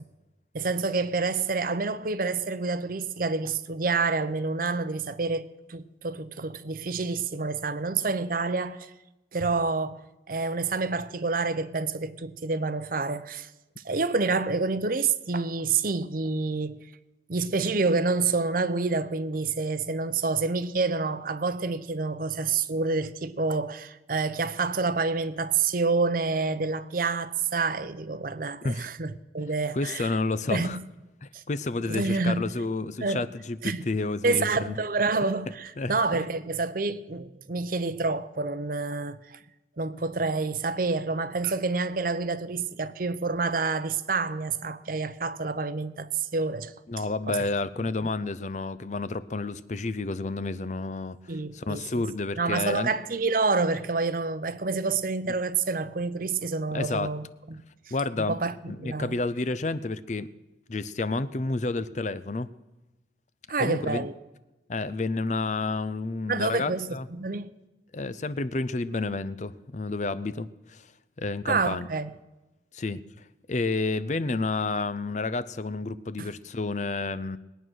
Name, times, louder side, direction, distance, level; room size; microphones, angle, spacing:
voice 1, 0.5-8.9 9.3-10.0 10.3-13.5 13.8-16.8 17.3-30.1 30.5-30.8 31.3-31.4 31.9-32.5 33.0-33.2 33.6-33.8 34.2-39.4 39.8-46.7 47.3-47.5 51.3-52.0 52.4-57.6 58.2-59.1 63.5-64.1 66.3-67.5 71.5-72.1 76.2-76.3, right 4 dB, 50° right, 0.7 m, -28 dB
voice 2, 29.7-30.8 31.2-34.8 35.8-36.3 46.9-52.9 56.7-57.1 57.9-58.4 58.7-60.3 60.7-62.5 63.6-64.1 64.7-67.1 67.9-70.9 71.2-71.9 72.7-77.4, left 3 dB, 40° left, 0.5 m, -30 dB
21.0 x 9.2 x 6.3 m
head